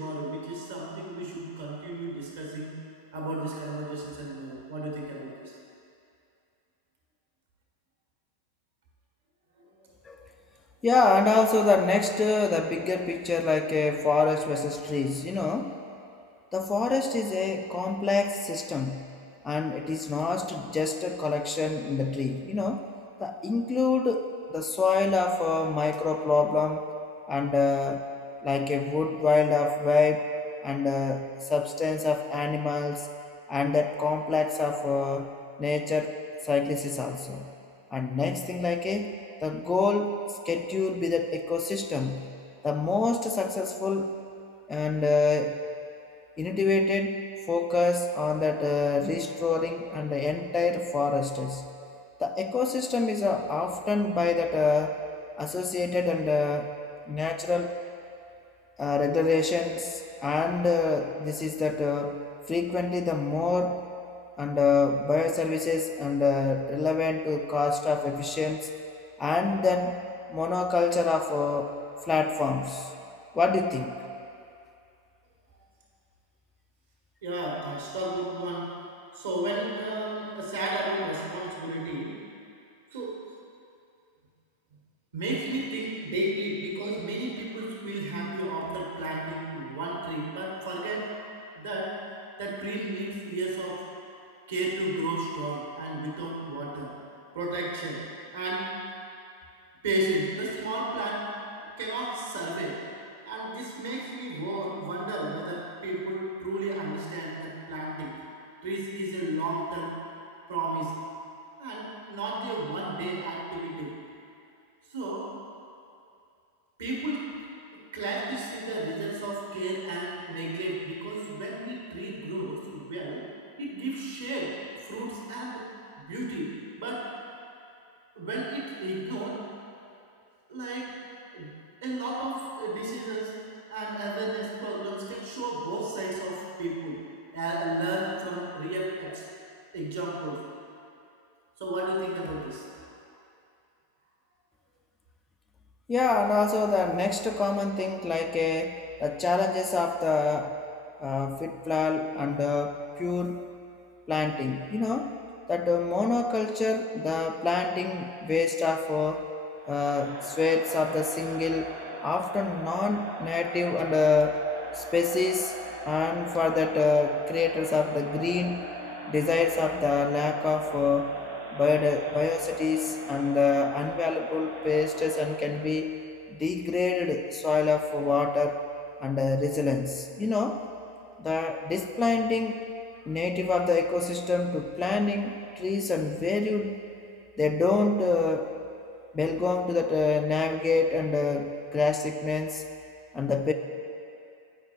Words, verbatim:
which is something we should continue discussing about this conversations and more. What do you think about this? Yeah, and also the next, uh, the bigger picture like a forest versus trees. You know, the forest is a complex system, and it is not just a collection in the tree. You know, the include the soil of a micro problem and uh, like a wood wild of web and uh, substance of animals and that complex of uh, nature cyclists also. And next thing like a the goal schedule be that ecosystem, the most successful and uh, innovated focus on that uh, restoring and the entire forests. The ecosystem is uh, often by that uh, associated and uh, natural uh, regulations, and uh, this is that uh, frequently the more and uh, bioservices and uh, relevant to cost of efficiency and then monoculture of uh, platforms. What do you think? Yeah, that's the good one. So when uh, sad about responsibility, so makes me think deeply because many people feel happy after planting one tree but forget that that tree needs years of care to grow strong and without water protection and patience. The small plant cannot survive, and this makes me wo- wonder whether people truly understand that planting trees is a long-term promise and not a one-day activity. So people clearly see the results of care and neglect because when the tree grows well, it gives shade, fruits, and beauty. But when it's ignored, like a lot of uh, diseases and awareness programs can show both sides of people and learn from real ex- examples. So, what do you think about this? Yeah, and also the next common thing like uh, the challenges of the uh, fitfall and the pure planting. You know that the monoculture, the planting waste of uh, uh, sweats of the single, often non-native and uh, species, and for that uh, creators of the green desires of the lack of uh, bio- biocities and the unvaluable pastes and can be degraded soil of water and uh, resilience. You know, the displanting native of the ecosystem to planting trees and valued they don't uh, belong to that uh, navigate and uh, grass segments and the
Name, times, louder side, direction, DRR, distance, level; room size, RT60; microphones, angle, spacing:
voice 1, 0.0-2.7 3.1-5.5 77.2-78.7 79.1-82.1 82.9-83.2 85.1-91.1 91.5-91.9 92.4-93.8 94.5-96.9 97.3-98.0 98.3-98.7 99.8-101.3 101.8-102.8 103.2-108.1 108.6-109.9 110.5-110.9 111.6-113.9 114.9-115.3 116.8-117.3 117.7-123.2 123.6-124.5 124.9-125.6 126.0-126.5 126.8-127.0 128.2-129.4 130.5-130.9 131.3-131.5 131.8-133.3 133.7-137.0 137.3-139.2 139.7-140.4 141.6-143.0, right 2 dB, 60° right, -2 dB, 1.2 m, -33 dB
voice 2, 10.8-15.8 16.5-19.1 19.4-22.9 23.2-26.9 27.3-28.0 28.4-30.2 30.6-33.1 33.5-35.3 35.6-36.2 36.4-37.5 37.9-42.3 42.6-44.1 44.7-45.6 46.4-51.7 52.2-55.0 55.4-56.7 57.1-57.7 58.8-62.2 62.5-63.9 64.4-68.7 69.2-71.7 72.1-72.9 73.3-73.9 145.9-150.5 151.0-153.4 154.1-155.1 155.5-159.3 159.7-161.7 162.0-164.4 164.7-165.5 165.9-168.7 169.1-171.2 171.5-176.0 176.3-178.6 179.0-180.6 181.2-182.6 183.1-186.8 187.4-188.5 189.1-192.6 193.1-193.5, left 4 dB, 15° left, 5 dB, 0.3 m, -26 dB
Crowd, 159.6-175.7, right 1 dB, 80° right, 1.3 m, -39 dB
8.9 x 4.7 x 2.9 m, 2.5 s
figure-of-eight pair, 90°, 0 cm